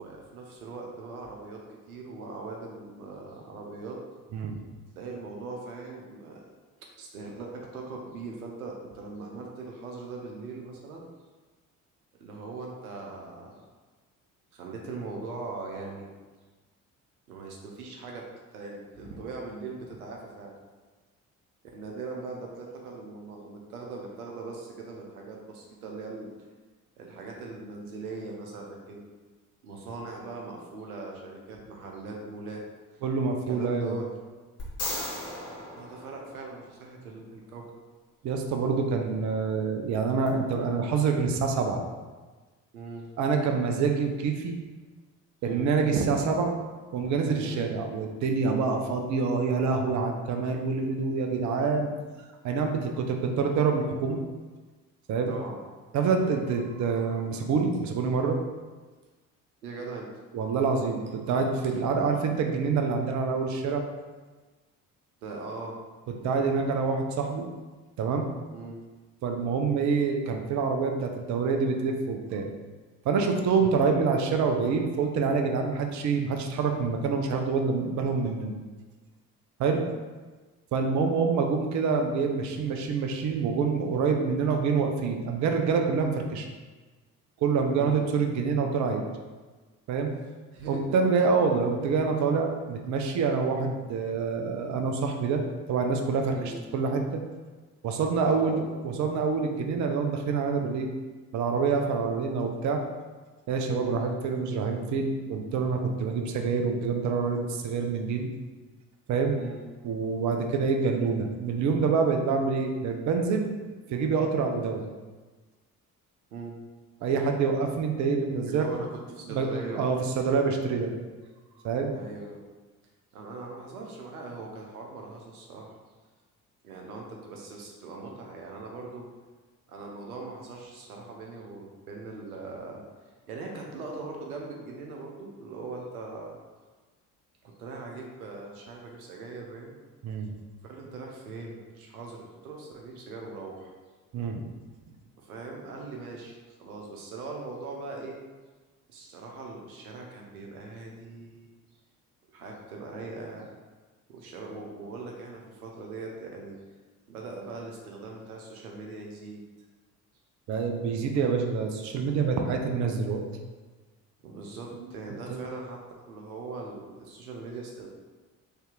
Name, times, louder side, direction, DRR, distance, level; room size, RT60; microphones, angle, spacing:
voice 1, 0.0-4.0 4.9-6.4 6.8-11.0 12.2-13.6 14.5-16.1 17.3-20.5 21.7-26.3 27.0-29.1 29.6-32.6 33.5-34.1 35.8-37.7 42.7-43.1 45.4-45.7 47.4-47.7 52.7-53.1 55.3-55.6 59.6-60.1 61.6-61.8 65.2-65.8 68.5-68.8 73.5-73.8 79.6-79.9 87.7-88.0 90.5-90.9 96.3-96.6 98.3-98.6 103.7-104.1 109.3-109.6 116.3-116.5 118.5-120.1 121.9-122.5 123.1-125.8 126.6-129.1 129.7-132.8 133.3-136.4 137.4-139.8 140.6-143.7 145.2-148.2 148.9-151.5 152.3-153.5 154.1-156.6 157.1-159.4 164.2-167.9, right 3 dB, 85° right, 0 dB, 0.6 m, -40 dB
voice 2, 33.0-34.0 38.2-41.8 43.2-44.6 45.4-46.5 46.9-51.9 52.4-54.2 55.1-55.3 55.9-58.4 60.3-63.8 66.2-67.4 68.0-68.3 69.2-72.5 73.0-78.5 79.6-79.8 80.7-86.5 87.4-89.0 89.9-90.2 90.7-95.4 95.7-96.4 96.7-97.2 97.8-100.9 101.3-102.8 103.5-108.3 109.1-109.4 109.8-113.5 113.9-114.8 117.0-118.7 119.3-120.9 121.6-121.9 140.0-140.3 144.1-144.4 160.5-163.2 165.3-165.4, right 5 dB, 40° right, 3 dB, 0.6 m, -26 dB
sound 1, 34.6-36.8 40.2-40.3, left 1 dB, 35° left, 1.4 m, -36 dB
3.2 x 2.7 x 3.6 m, 1.3 s
figure-of-eight pair, 50°, 43 cm